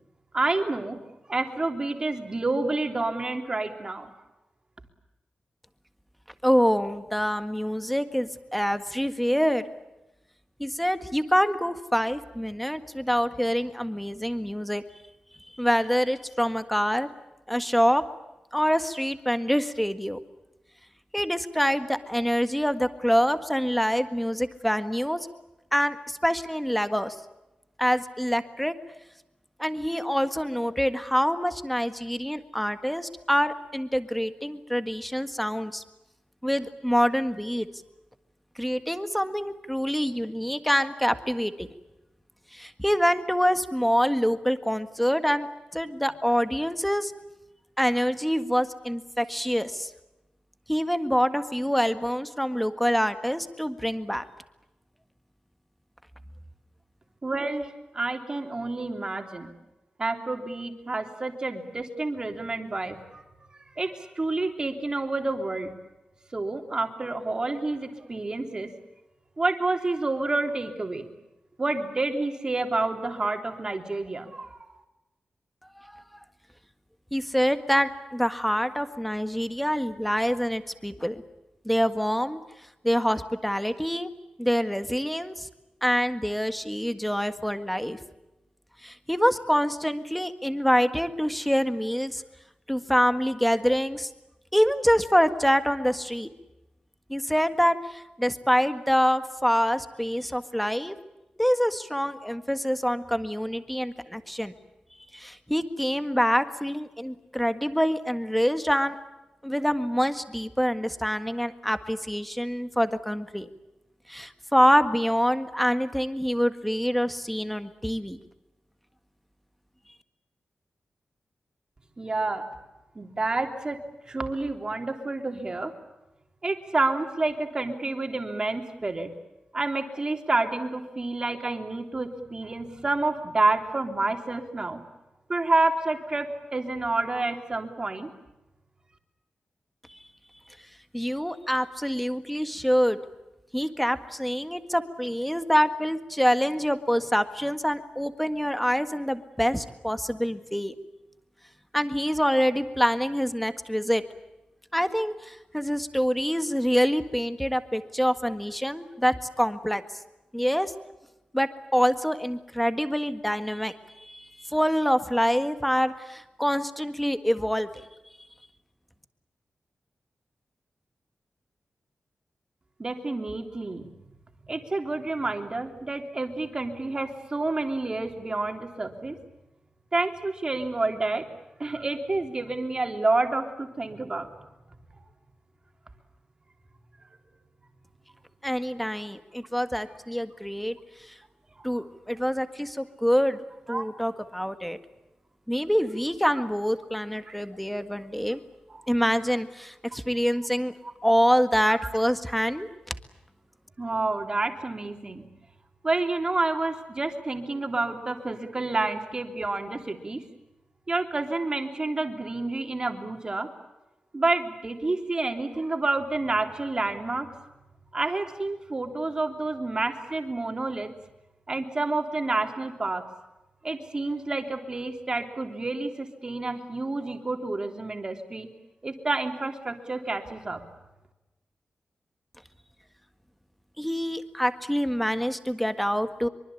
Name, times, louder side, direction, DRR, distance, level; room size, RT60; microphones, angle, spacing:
voice 1, 0.3-1.0 1.3-4.1 57.2-59.5 60.0-63.2 63.5-65.7 66.3-68.7 69.4-71.1 71.6-74.6 122.0-122.5 122.9-123.8 124.1-125.7 126.4-129.1 129.5-134.8 135.3-138.1 172.8-173.9 174.5-179.1 179.9-181.2 181.6-184.3 193.7-193.9 196.3-196.4 197.2-197.3 198.7-198.9 200.8-200.9 201.7-201.8 203.8-205.3 205.8-210.2 210.9-213.5 214.1-217.3 217.9-220.9 221.5-223.0 223.6-228.5 228.8-230.6, right 2 dB, 30° right, 5 dB, 3.2 m, -29 dB
voice 2, 6.4-9.7 10.6-14.8 15.4-17.1 17.5-18.0 18.5-20.2 21.1-25.3 25.7-27.2 27.8-28.7 29.6-35.8 36.4-37.7 38.6-41.7 42.5-45.5 45.7-47.1 47.8-49.9 50.7-54.3 75.8-76.0 77.1-81.2 81.7-82.4 82.8-84.1 84.4-85.5 85.8-88.0 88.8-92.2 92.7-94.1 94.5-96.3 97.1-101.0 101.4-104.5 105.1-109.0 109.4-113.5 114.1-118.2 139.9-140.0 140.9-143.0 143.5-150.7 151.7-154.0 154.7-159.8 160.3-160.7 161.3-167.9 188.4-190.8 191.1-191.2 191.6-194.8 195.5-198.4 198.9-200.7 201.0-202.7 233.8-236.3, equal, ahead, 9 dB, 1.7 m, -26 dB
24.5 x 24.5 x 8.6 m, 1.0 s
wide cardioid pair, 160°, 3 cm